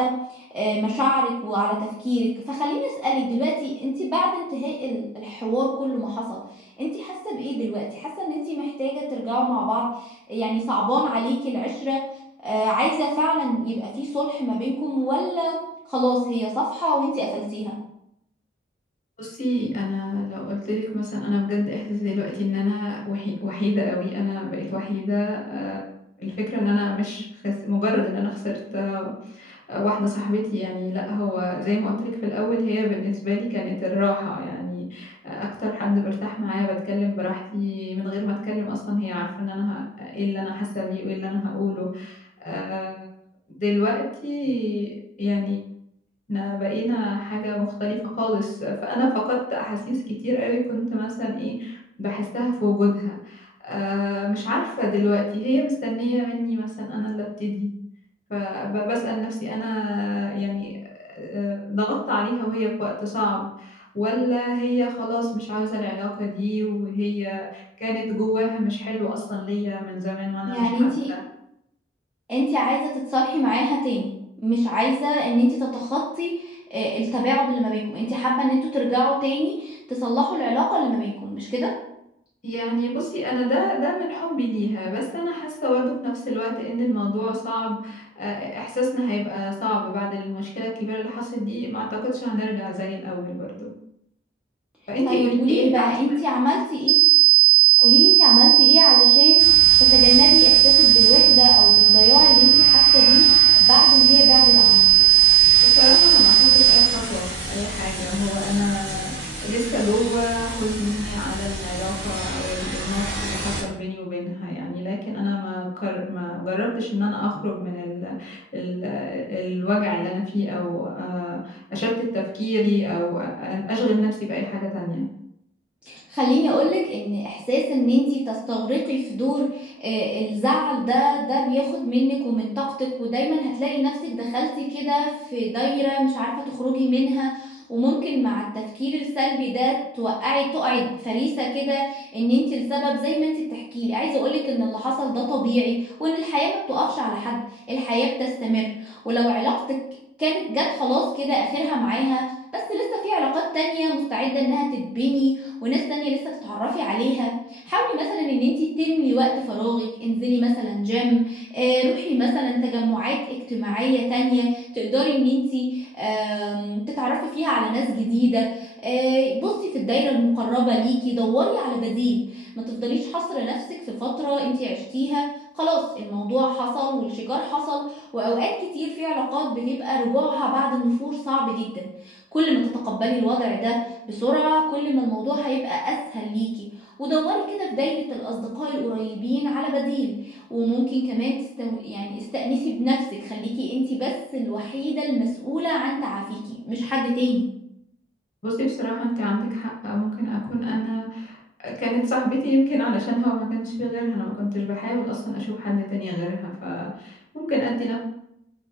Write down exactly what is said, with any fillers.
آآ مشاعرِك وعلى تفكيرِك، فخلّيني أسألِك دلوقتي أنتِ بعد انتهاء ال الحوار كلّه ما حصل، أنتِ حاسة بإيه دلوقتي؟ حاسة إن أنتِ محتاجة ترجعوا مع بعض، يعني صعبان عليكِ العِشرة، آآ عايزة فعلًا يبقى في صُلح ما بينكم والّا خلاص هي صفحة وأنتِ قفلتيها؟ بُصّي، أنا لو قُلت لِك مثلًا أنا بجد إحساسي دلوقتي إن أنا وحي وحيدة أوي، أنا بقيت وحيدة آآ، الفكرة إن أنا مش خس مجرد إن أنا خسرت آآ، واحدة صاحبتي يعني، لأ هو زي ما قُلت لِك في الأول هي بالنسبة لي كانت الراحة، يعني أكتر حد بارتاح معاه، باتكلم براحتي من غير ما أتكلم أصلًا هي عارفة إن أنا ه إيه اللي أنا حاسة بيه وإيه اللي أنا هاقوله. آآ، دلوقتي يعني إحنا بقينا حاجة مختلفة خالص، فأنا فقدت أحاسيس كتير أوي كنت مثلًا إيه، باحسّها في وجودها. آآ مش عارفة دلوقتي هي مستنية منّي مثلًا أنا اللي أبتدي، فب باسأل نَفْسي أنا يعني آآ ضغطت عليها وهي في وقت صعب، والّا هي خلاص مش عاوزة العلاقة دي وهي كانت جواها مش حلو أصلًا ليّا من زمان وأنا مش يعني أنتِ حاسة؟ أنتِ عايزة تتصالحي معاها تاني، مش عايزة إن أنتِ تتخطّي آآ التباعد اللي ما بينكم، أنتِ حابة إن أنتم ترجعوا تاني تصلّحوا العلاقة اللي ما بينكم، مش كده؟ يعني بُصّي، أنا ده ده من حُبّي ليها، بس أنا حاسة برضه في نفس الوقت إن الموضوع صعب، آآ إحساسنا هيبقى صعب بعد المشكلة الكبيرة اللي حصلت دي، ما أعتقدش هنرجع زي الأول برضه. فأنتِ طيب قولي قولي لي لي بقى أنتِ أنتِ عملتِ إيه قولي لي أنتِ عملتِ إيه علشان تتجنبي إحساسِك بالوحدة أو بالضياع اللي أنتِ حاسة بيه بعد ما هي بعدِت عنِك؟ بصراحة أنا ما أخدتش أي خطوة في أي حاجة، هو أنا لسه جوّه حزني على العلاقة أو الموقف اللي حصل بيني وبينها يعني، لكن أنا ما قر ما جرّبتش إن أنا أخرج من ال ال الوجع اللي أنا فيه أو آآ أشتِّت تفكيري أو أ أ أشغِل نفسي بأي حاجة تانية. خلّيني أقول لِك إن إحساس إن أنتِ تستغرقي في دور آآ الزعل ده، ده بياخد منِّك ومن طاقتِك، ودايمًا هتلاقي نفسِك دخلتِ كده في دايرة مش عارفة تخرجي منها، وممكن مع التفكير السلبي ده توقعي تُقعي فريسة كده إن أنتِ السبب زي ما أنتِ بتحكي لي. عايزة أقول لِك إن اللي حصل ده طبيعي، وإن الحياة ما بتُقفش على حد، الحياة بتستمر، ولو علاقتِك كانت جات خلاص كده آخرها معاها، بس لسه في علاقات تانية مستعدة إنها تتبني وناس تانية لسه تتعرّفي عليها، حاولي مثلًا إن أنتِ تملي وقت فراغِك، انزلي مثلًا gym، آآ روحي مثلًا تجمُّعات اجتماعية تانية تقدري إن أنتِ آمم تتعرّفي فيها على ناس جديدة، آآ بُصّي في الدايرة المقرّبة ليكِ، دوّري على بديل، ما تفضليش حاصرة نَفْسِك في فترة أنتِ عشتيها، خلاص الموضوع حصل والشِجار حصل، وأوقات كتير في علاقات بتبقى رجوعها بعد النفور صعب جدًا، كل ما تتقبّلي الوضع ده بسرعة كل ما الموضوع هيبقى أسهل ليكِ، ودوّري كده في دايرة الأصدقاء القريبين على بديل، وممكن كمان تستو يعني استأنسي بنفسِك، خلّيكِ أنتِ بس الوحيدة المسؤولة عن تعافيكِ، مش حد تاني. بُصّي بصراحة أنتِ عندِك حق، ممكن أكون أنا كانت صاحبتي يمكن علشان هو ما كانش في غيرها، أنا ما كنتش باحاول أصلًا أشوف حد تاني غيرها، فممكن أدّي نف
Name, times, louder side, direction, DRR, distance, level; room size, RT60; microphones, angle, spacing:
voice 1, 0.0-6.4 6.8-12.0 12.4-15.6 15.9-17.7 70.5-71.1 72.3-74.1 74.4-81.7 95.1-97.0 97.8-104.9 125.9-147.4 147.7-149.8 150.2-152.2 152.5-175.2 175.5-183.8 184.1-197.5, equal, 5° right, -7 dB, 0.6 m, -24 dB
voice 2, 19.2-25.8 26.2-42.9 43.6-45.6 46.3-57.7 58.3-60.7 61.1-71.2 82.4-93.7 94.9-96.2 105.6-125.1 198.4-208.0, left 1 dB, 45° left, -2 dB, 1.0 m, -26 dB
sound 1, 96.9-106.9, right 22 dB, 50° right, 0.3 m, -13 dB
sound 2, 99.4-113.6, right 1 dB, 75° right, 1.2 m, -32 dB
4.2 x 3.0 x 2.9 m, 0.76 s
head